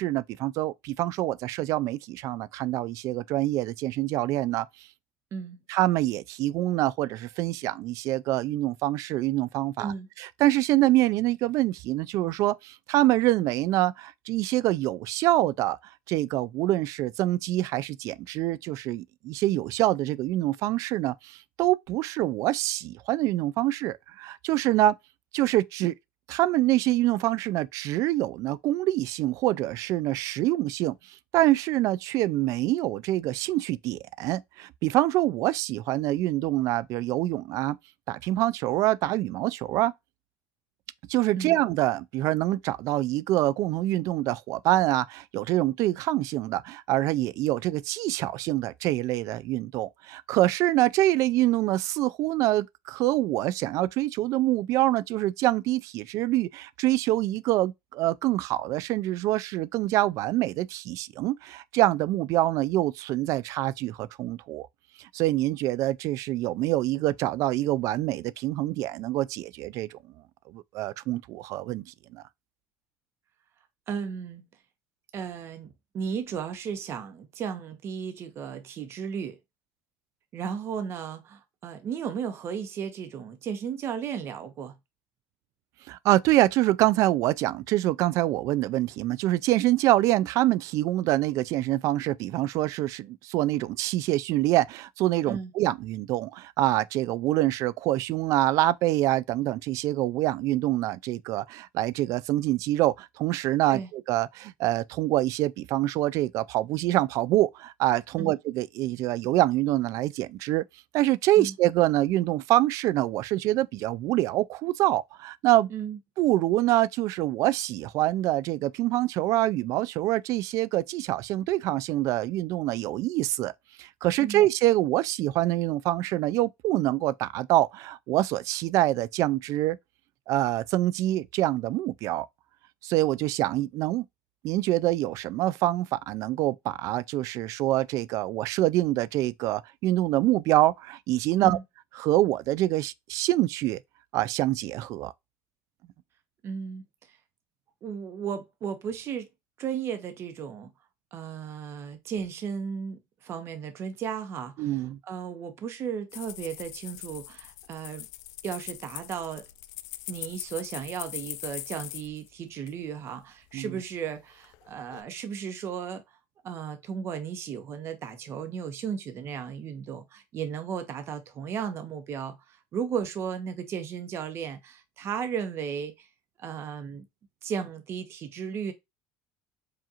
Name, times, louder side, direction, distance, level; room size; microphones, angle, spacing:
voice 1, 0.0-4.7 5.7-15.8 16.1-24.9 25.3-25.9 26.3-31.0 31.3-37.8 38.1-39.9 41.1-64.7 65.0-70.0 70.5-71.9 72.1-72.2 85.9-110.6 110.9-115.7 116.2-123.5 123.8-129.8 130.3-132.3 132.8-134.1 134.4-141.6 142.0-143.8 144.1-145.1 154.6-155.0 163.5-163.8, right 15 dB, 65° right, 0.3 m, -25 dB
voice 2, 5.3-5.6 9.8-10.1 41.4-41.6 73.9-74.5 75.1-79.4 80.3-84.7 95.3-95.5 103.7-103.9 108.2-108.4 111.4-111.5 115.7-116.0 124.2-124.4 141.4-141.6 146.4-147.2 147.8-149.3 149.6-150.7 151.1-158.1 158.4-159.4 160.1-166.0 166.4-176.1 176.4-177.1 177.4-178.7, right 7 dB, 45° right, 0.9 m, -35 dB
sound 1, 156.1-162.3 162.7-162.8 163.6-164.1 164.4-165.0, left 15 dB, 75° left, 0.3 m, -41 dB
4.8 x 2.5 x 2.8 m
supercardioid pair, 110°, 6 cm